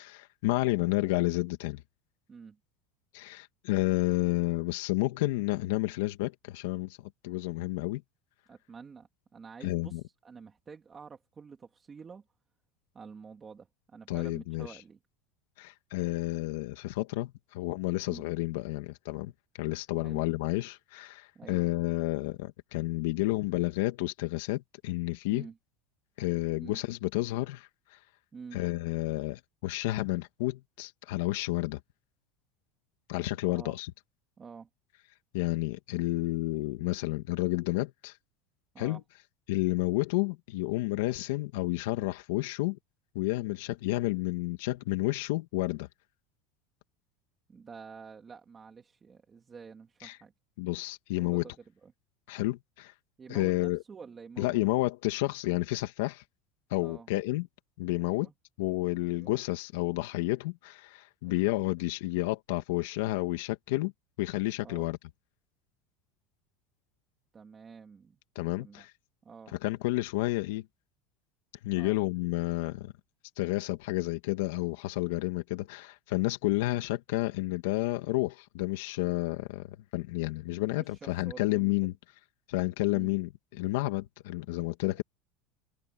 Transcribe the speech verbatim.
ما علينا، نرجع لزد تاني. امم أه بس ممكن ن- نعمل فلاش باك عشان أنا سقطت جزء مهم قوي. اتمنى. انا عايز، أه بص انا محتاج اعرف كل تفصيلة على الموضوع ده، انا فعلا طيب متشوق ماشي. ليه. أه في فترة هو هما لسه صغيرين بقى يعني، تمام، كان لسه طبعا حلو. المعلم عايش. ايوه. أه كان بيجي لهم بلاغات واستغاثات إن في امم أه امم جثث بتظهر، امم أه وشها منحوت على وش وردة، على شكل وردة اه. أقصد. اه. يعني ال... مثلا الراجل ده مات، حلو، اه. اللي موته يقوم راسم او يشرح في وشه، ويعمل شك... يعمل من شك من وشه وردة. ده، لا معلش، ازاي؟ انا مش فاهم حاجة. بص الموضوع ده يموته، غريب قوي. حلو. يموت آه نفسه ولا لا، يموت ال... يموت الشخص، يعني في سفاح او اه. كائن بيموت، ايوه. ايوه. والجثث او ضحيته ايوه. بيقعد يش... يقطع في وشها ويشكله ويخليه شكل اه. وردة. تمام. تمام. تمام. اه. فكان كل شوية ايه، يجي اه. لهم آه، استغاثة بحاجة زي كده أو حصل جريمة كده، فالناس كلها شاكة إن ده روح، ده مش آه، بن- يعني مش بني مش آدم، شخص فهنكلم اصلا. مين؟ فهنكلم مم. مين؟ المعبد، زي ما قلت لك.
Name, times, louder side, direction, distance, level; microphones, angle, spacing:
voice 1, 0.0-1.8 3.1-8.0 9.6-10.0 14.1-14.7 15.6-19.3 19.6-25.5 26.2-28.0 28.5-31.8 33.1-33.9 35.3-38.2 38.8-39.0 39.5-42.8 43.1-45.9 50.0-50.2 50.6-51.4 52.3-52.9 53.3-53.8 54.4-56.2 56.7-57.5 57.8-58.3 58.6-63.9 64.2-65.0 68.4-68.9 69.6-70.7 71.6-72.9 73.4-81.9 82.5-85.0, left 19 dB, 75° left, 2.3 m, -30 dB
voice 2, 8.5-12.2 12.9-15.0 18.0-18.3 20.0-20.2 21.3-21.6 25.3-25.6 26.6-26.8 28.3-28.6 33.5-33.8 34.4-34.7 38.7-39.0 47.5-50.3 51.2-51.5 51.8-51.9 53.2-54.6 56.8-57.1 58.0-58.3 59.1-59.4 61.2-61.6 64.6-64.9 67.3-68.2 68.6-68.9 69.2-69.5 71.7-72.0 80.2-80.3 80.7-81.7 82.9-83.1 85.0-85.1, right 5 dB, 15° right, 2.3 m, -48 dB
supercardioid pair, 165°, 0 cm